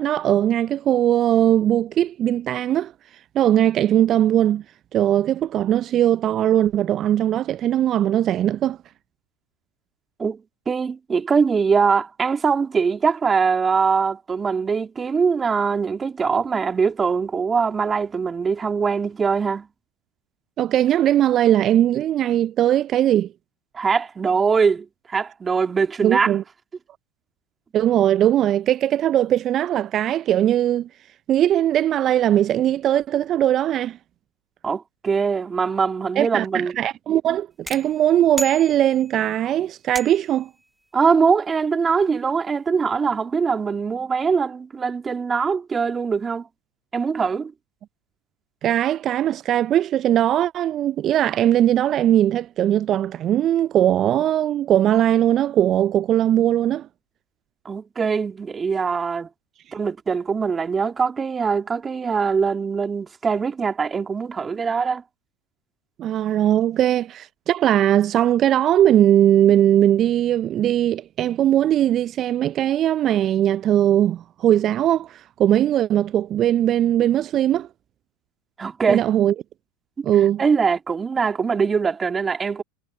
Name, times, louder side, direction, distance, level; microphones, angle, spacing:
voice 1, 0.0-2.9 3.3-4.6 4.9-8.8 20.6-23.3 26.0-26.4 27.7-30.9 31.3-34.0 36.2-40.5 48.6-56.9 66.0-77.7 78.9-79.3 80.0-80.4, right 11 dB, 40° right, 0.4 m, -19 dB
voice 2, 10.2-19.7 23.7-26.3 34.6-36.8 40.9-46.5 46.9-47.5 57.6-59.3 59.7-65.0 78.6-79.1 80.0-80.1 80.4-82.6, right 5 dB, 25° right, 2.4 m, -22 dB
sound 1, 37.7-39.3 39.9-40.5, right 1 dB, 5° right, 0.8 m, -34 dB
hypercardioid pair, 90°, 0 cm